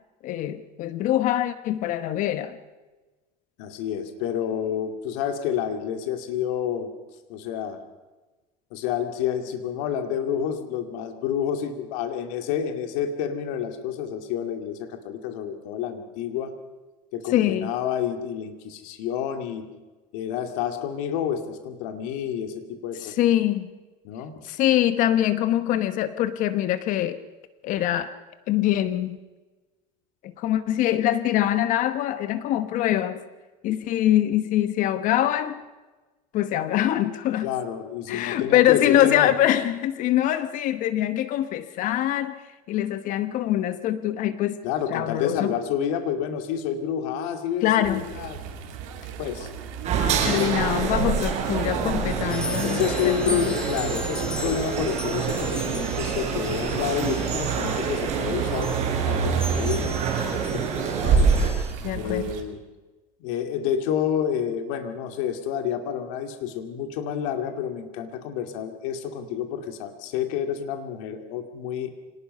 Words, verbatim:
eh, pues bruja y para la hoguera. Así es, pero tú sabes que la iglesia ha sido, o sea, o sea, si, si podemos hablar de brujos, los más brujos y- en ese, en ese término de las cosas ha sido la iglesia católica, sobre todo la antigua, que Sí, condenaba y, y la Inquisición y era, ¿estás conmigo o estás contra mí? Y ese tipo de cosas, sí, ¿no? sí, también como con ese, porque mira que era bien, como si las tiraban al agua, eran como pruebas, y si, y si se ahogaban, pues se ahogaban todas. Claro, y si no, tenían que Pero si decir no que se, no. si no, sí, tenían que confesar y les hacían como unas torturas, ay, pues, Claro, con tal de salvar sabroso. su vida, pues bueno, sí, soy bruja, ah, sí ves, sí, Claro, ah, pues. terminaban bajo tortura confesando Ese es un, pro- desnudos. claro, ese es un problema con los brujos en Occidente, es que el problema es grave y uno como gente los puede usar para destruir definitivamente. De acuerdo. Eh, eh, de hecho, eh, bueno, no sé, esto daría para una discusión mucho más larga, pero me encanta conversar esto contigo porque sa- sé que eres una mujer o- muy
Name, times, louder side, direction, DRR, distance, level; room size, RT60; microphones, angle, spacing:
voice 1, 0.2-2.6 17.3-17.7 23.0-23.7 24.4-27.2 27.6-28.1 28.5-29.2 30.2-33.2 33.6-35.6 36.3-37.5 38.1-42.4 42.7-44.6 44.9-45.5 47.6-48.0 50.2-53.4 61.8-62.3, left 12 dB, 50° left, 12 dB, 1.1 m, -24 dB
voice 2, 3.6-6.9 7.3-7.8 8.7-16.5 17.1-19.7 20.1-23.2 24.0-24.3 37.4-39.3 44.6-48.4 49.2-49.5 50.3-50.6 52.6-58.7 59.0-60.0 60.5-61.3 61.9-62.6 63.2-71.9, left 9 dB, 75° left, 7 dB, 2.3 m, -29 dB
sound 1, 47.8-62.4, right 7 dB, 80° right, 3.2 m, -34 dB
sound 2, 49.8-61.5, right 5 dB, 40° right, 5.0 m, -26 dB
sound 3, 52.3-61.7, left 1 dB, 5° left, 2.3 m, -38 dB
25.5 x 19.0 x 5.5 m, 1.2 s
cardioid pair, 140°, 17 cm